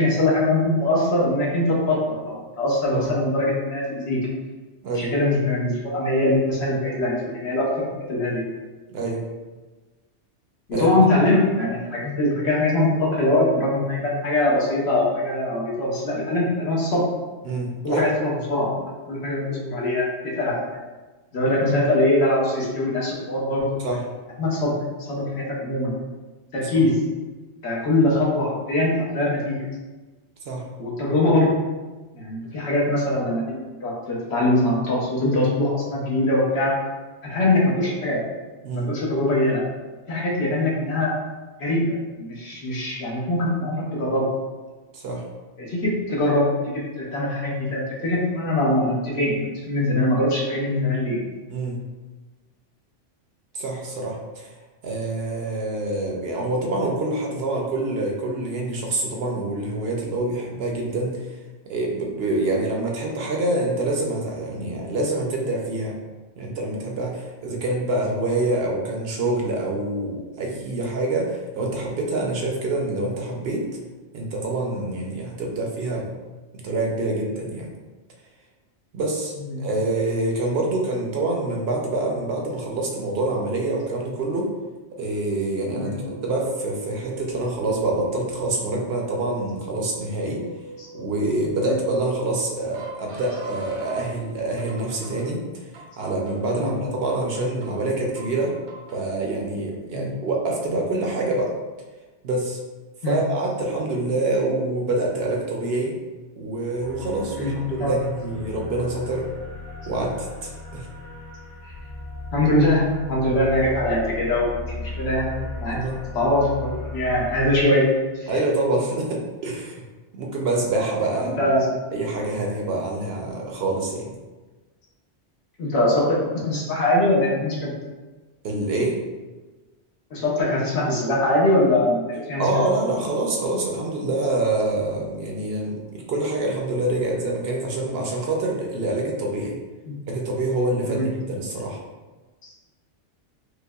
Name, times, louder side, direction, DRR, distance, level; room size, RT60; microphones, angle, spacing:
voice 1, 0.0-4.2 4.9-8.4 10.7-17.0 17.8-20.6 21.3-23.7 24.4-25.9 26.5-27.0 27.6-29.6 30.8-31.5 32.1-36.8 37.2-38.2 38.7-39.6 40.1-41.1 41.6-44.3 45.6-51.2 79.4-79.7 85.8-85.9 90.8-90.9 91.6-91.7 96.6-96.7 99.9-100.1 103.0-103.2 107.4-107.5 107.8-107.9 112.3-115.3 115.6-115.8 116.1-117.9 118.2-118.3 121.4-121.7 125.6-127.7 130.1-132.6 139.9-140.0 140.8-141.0 142.4-142.5, left 1 dB, 65° left, -4 dB, 1.1 m, -22 dB
voice 2, 8.9-9.2 10.7-10.9 17.4-18.1 23.8-24.0 30.5-30.6 38.6-38.9 44.9-45.2 51.5-51.8 53.5-54.5 54.8-61.3 61.7-66.0 66.4-73.7 74.1-76.2 76.6-77.7 78.9-79.3 79.6-84.5 85.0-90.4 90.9-98.5 98.9-101.6 102.2-102.6 103.1-105.9 106.4-109.3 109.9-110.9 115.8-116.0 118.3-119.8 120.1-121.4 121.9-124.1 128.4-129.0 132.4-139.6 140.1-141.8, right 2 dB, 65° right, -1 dB, 0.8 m, -26 dB
sound 1, 85.2-94.1 94.6-95.3 95.7-96.5 97.1-97.7 98.2-99.0, right 2 dB, 85° right, 1.1 m, -42 dB
sound 2, 106.8-117.6, left 3 dB, 85° left, 1.9 m, -36 dB
5.1 x 2.1 x 2.3 m, 1.2 s
omnidirectional pair, 1.2 m